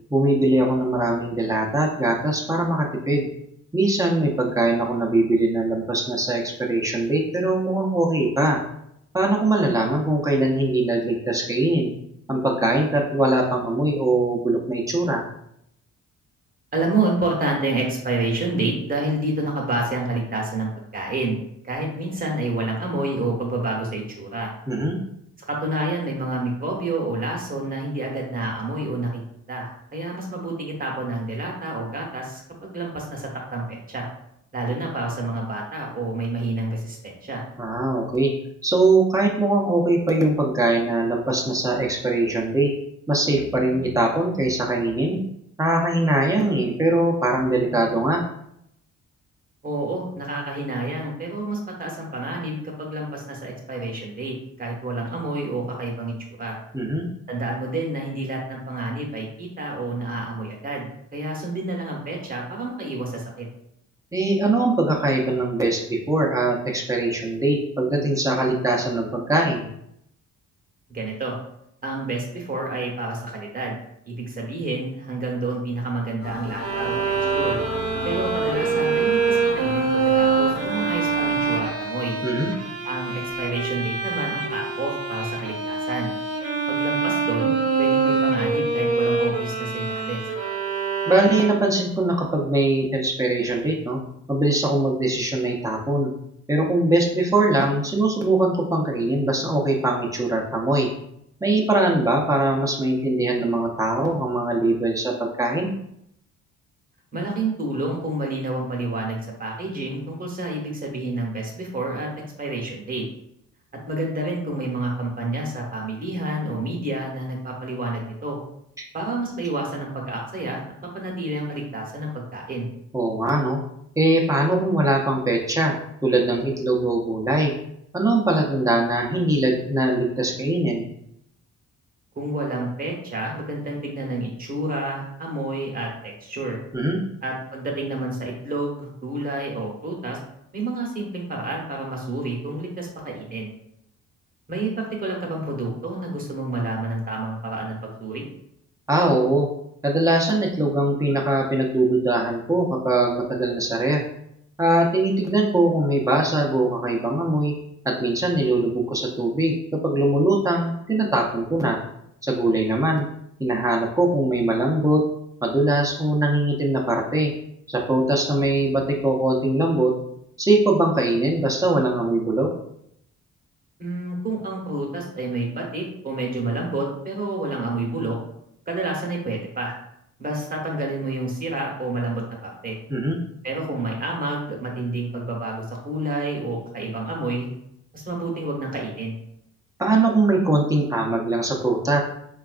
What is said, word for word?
Bumibili ako ng maraming delata at gatas para makatipid. Minsan may pagkain ako nabibili na lampas na sa expiration date pero mukhang okay pa. Paano ko malalaman kung kailan hindi nagligtas kainin ang pagkain at wala pang amoy o bulok na itsura? Alam mo, importante ang expiration date dahil dito nakabase ang kaligtasan ng pagkain. Kahit minsan ay walang amoy o pagbabago sa itsura. Mhm. Sa katunayan, may mga mikrobyo o lason na hindi agad naaamoy o nakikita. Kaya mas mabuting itapon ng delata o gatas kapag lampas na sa taktang petsa. Lalo na para sa mga bata o may mahinang resistensya. Ah, okay. So, kahit mukhang okay pa yung pagkain na lampas na sa expiration date, mas safe pa rin itapon kaysa kainin? Nakakahinayang eh, pero parang delikado nga. Oo, nakakahinayang, pero mas mataas ang panganib kapag lampas na sa expiration date, kahit walang amoy o kakaibang itsura. Mhm. Tandaan mo din na hindi lahat ng panganib ay kita o naaamoy agad, kaya sundin na lang ang petsa para makaiwas sa sakit. Eh, ano ang pagkakaiba ng best before at expiration date pagdating sa kaligtasan ng pagkain? Ganito, ang best before ay para sa kalidad. Ibig sabihin, hanggang doon pinakamaganda ang lasa o texture. Pero kadalasan ay ligtas pa kainin pagkatapos kung maayos pa ang itsura at amoy. Mhm. Ang expiration date naman ang cut-off para sa kaligtasan. Paglampas doon, pwedeng may panganib kahit walang obvious na senyales. Bali, napansin ko na kapag may expiration date, no, mabilis ako magdesisyon na itapon. Pero kung best before lang, sinusubukan ko pang kainin basta okay pa ang itsura at amoy. May paraan ba para mas maintindihan ng mga tao ang mga label sa pagkain? Malaking tulong kung malinaw ang paliwanag sa packaging tungkol sa ibig sabihin ng best before at expiration date. At maganda rin kung may mga kampanya sa pamilihan o media na nagpapaliwanag nito para mas maiwasan ang pag-aaksaya at mapanatili ang kaligtasan ng pagkain. Oo nga, no? Eh, paano kung wala pang petsa, tulad ng itlog o gulay? Ano ang palatandaan na hindi lag na ligtas kainin? Kung walang petsa, magandang tignan ng itsura, amoy, at texture. Mhm. At pagdating naman sa itlog, gulay, o prutas, may mga simpleng paraan para masuri kung ligtas pa kainin. May partikular ka bang produkto na gusto mong malaman ng tamang paraan ng pagsuri? Ah, oo. Kadalasan itlog ang pinaka-pinagdududahan ko kapag matagal na sa ref. Ah, tinitignan ko kung may basag o kakaibang amoy at minsan nilulubog ko sa tubig. Kapag lumulutang, tinatapon ko na. Sa gulay naman, hinahanap ko kung may malambot, madulas o nangingitim na parte. Sa prutas na may batik o konting lambot, safe pa bang kainin basta walang amoy bulok? Hmm, kung ang prutas ay may batik o medyo malambot pero walang amoy bulok, kadalasan ay pwede pa. Basta tanggalin mo yung sira o malambot na parte. Mhm. Pero kung may amag, matinding pagbabago sa kulay o kakaibang amoy, mas mabuting wag nang kainin. Paano kung may konting amag lang sa prutas?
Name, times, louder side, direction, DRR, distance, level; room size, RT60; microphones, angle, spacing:
voice 1, 0.1-3.3 3.7-8.6 9.1-11.9 12.3-15.2 24.7-25.0 37.6-38.3 38.6-42.7 43.1-45.2 45.6-48.2 56.7-57.1 64.1-69.7 82.2-82.5 91.1-94.0 94.3-96.1 96.5-100.9 101.4-105.7 122.9-123.6 124.0-125.7 126.0-127.5 127.9-130.9 136.7-137.0 148.9-149.5 149.8-154.0 154.6-157.5 157.8-159.6 159.8-161.8 162.2-163.1 163.4-165.0 165.4-167.3 167.7-169.9 170.4-172.5 182.9-183.2 189.8-192.0, right 2 dB, 10° right, -1 dB, 0.7 m, -21 dB
voice 2, 16.7-21.4 21.6-24.5 25.4-29.1 29.5-34.1 34.5-37.4 49.6-56.6 57.3-63.4 70.9-71.4 71.8-73.8 74.0-77.6 78.0-82.2 82.8-86.1 86.7-87.5 87.8-90.2 107.1-112.1 112.4-113.0 113.9-118.4 118.9-120.6 120.9-122.7 132.2-136.6 137.2-140.2 140.5-143.5 144.5-148.3 173.8-178.2 178.7-179.7 180.2-182.8 183.4-187.5 187.9-189.1, right 2 dB, 30° right, 0 dB, 1.0 m, -29 dB
sound 1, 76.2-81.6, left 2 dB, 35° left, 0.6 m, -34 dB
Bowed string instrument, 76.6-91.9, right 5 dB, 55° right, 0.8 m, -24 dB
3.9 x 2.4 x 2.4 m, 0.75 s
cardioid pair, 90°, 30 cm